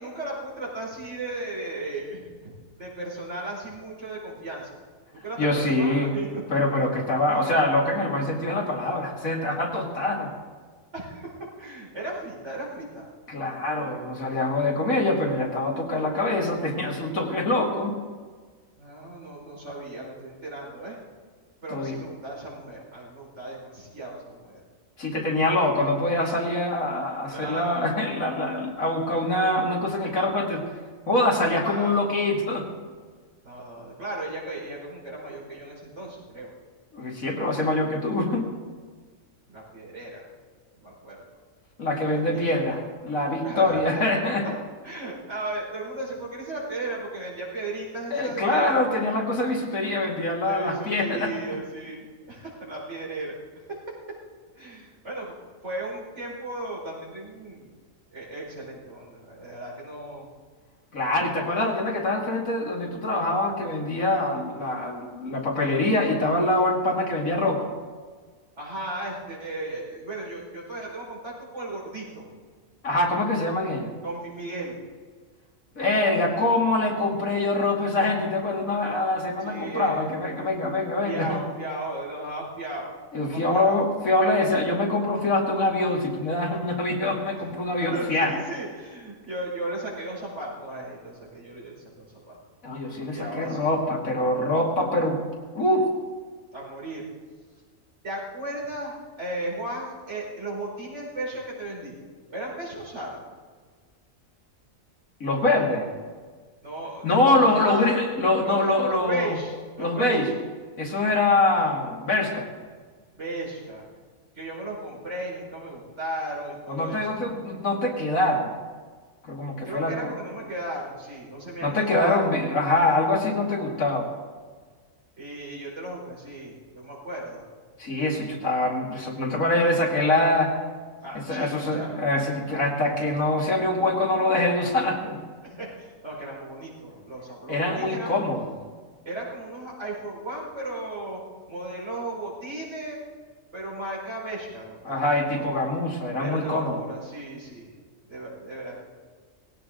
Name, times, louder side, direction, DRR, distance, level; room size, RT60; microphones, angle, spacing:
voice 1, 0.0-4.8 5.2-6.4 7.2-7.3 10.9-13.1 18.8-21.0 21.6-24.6 27.2-27.8 31.6-32.0 33.4-36.5 39.5-40.3 40.8-41.3 42.0-42.5 43.4-44.2 44.8-48.8 50.4-53.6 54.5-55.3 55.6-57.7 58.1-60.3 68.6-72.3 74.0-74.8 79.4-80.1 81.0-82.9 83.2-83.8 87.4-92.4 93.1-93.7 96.5-97.1 98.0-102.0 102.3-103.3 106.6-108.0 108.4-110.3 112.7-112.8 113.1-113.9 114.3-117.2 119.6-122.4 125.2-127.5 131.0-131.9 134.7-134.8 135.4-138.2 139.0-141.2 141.5-143.0 143.5-145.5 146.2-147.7 148.1-148.8, right 2 dB, 60° right, -5 dB, 5.3 m, -35 dB
voice 2, 5.4-6.1 6.5-10.3 13.3-18.0 21.7-22.0 25.0-30.6 31.1-32.7 36.9-38.5 41.8-44.4 48.1-51.3 60.9-67.7 72.8-74.0 75.8-81.4 83.1-88.3 92.6-95.2 95.5-95.9 105.2-105.9 107.0-109.4 109.8-110.3 110.8-112.5 116.7-118.5 119.2-120.1 121.6-124.1 127.8-130.6 131.1-135.2 137.5-138.5 144.8-146.8, left 2 dB, 80° left, -1 dB, 2.8 m, -24 dB
19.0 x 16.5 x 3.9 m, 1.5 s
omnidirectional pair, 1.4 m